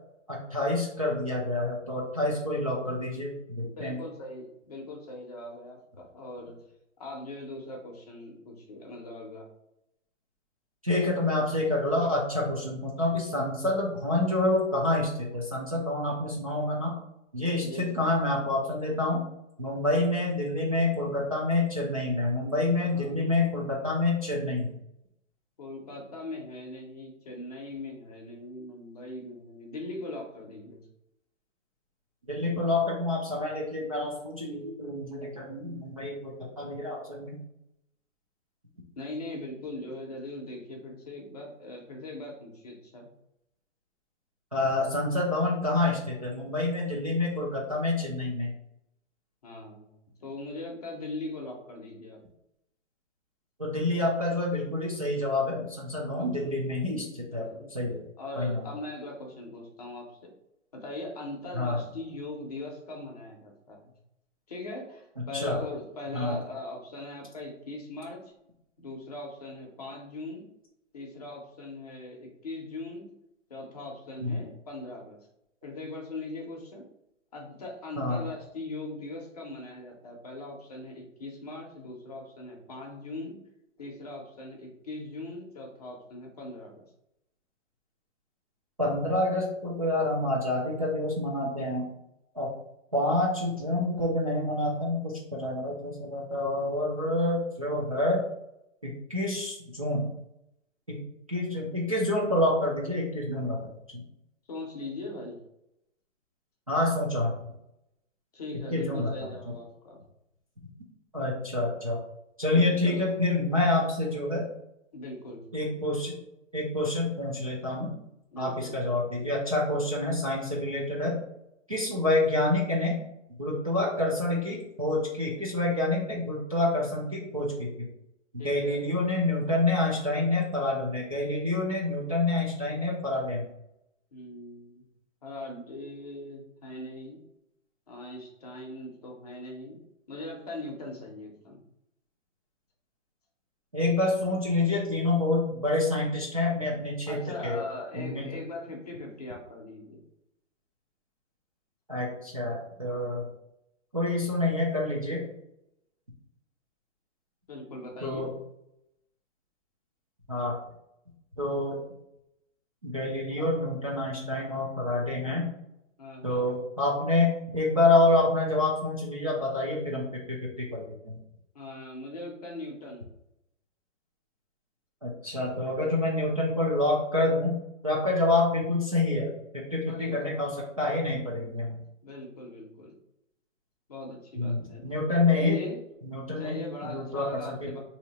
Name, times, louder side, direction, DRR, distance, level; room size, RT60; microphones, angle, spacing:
voice 1, 0.3-3.3 3.6-4.0 10.8-17.0 17.3-19.2 19.6-24.7 32.3-37.4 44.5-48.5 53.6-58.0 58.4-58.6 61.5-61.8 65.3-65.6 66.1-66.4 74.2-74.4 78.0-78.2 88.8-91.9 92.3-92.5 92.9-98.2 98.8-100.1 100.9-101.0 101.3-104.0 106.7-107.3 108.7-109.3 111.1-112.0 112.4-114.5 115.5-116.1 116.5-117.9 118.4-121.2 121.7-122.9 123.4-127.9 128.4-133.5 143.7-147.6 147.9-148.3 151.9-153.3 153.9-155.2 158.0-158.3 160.3-160.5 161.4-161.8 162.8-165.4 166.2-171.2 175.0-177.5 177.8-181.8 184.4-185.6 186.0-187.8, left 2 dB, 30° right, -5 dB, 0.4 m, -27 dB
voice 2, 3.7-6.6 7.0-9.5 17.6-18.0 22.9-23.3 25.6-30.8 39.0-43.1 49.4-49.9 50.2-52.2 56.1-56.6 57.3-57.7 58.2-60.3 60.7-63.9 64.5-68.2 68.8-70.5 70.9-73.1 73.5-75.2 75.6-76.8 77.3-83.4 83.8-86.8 104.5-105.4 108.3-110.0 112.8-113.1 114.9-115.5 118.3-118.8 128.4-128.8 134.1-134.8 135.2-137.2 137.9-139.8 140.1-141.6 147.1-150.0 157.5-158.3 162.9-163.0 163.4-163.5 166.0-166.5 171.5-173.1 179.9-180.4 182.0-182.9 183.9-184.8 185.3-185.8 186.4-187.8, left 2 dB, 30° left, 0 dB, 0.6 m, -40 dB
2.8 x 2.4 x 4.0 m, 0.81 s
hypercardioid pair, 170°, 38 cm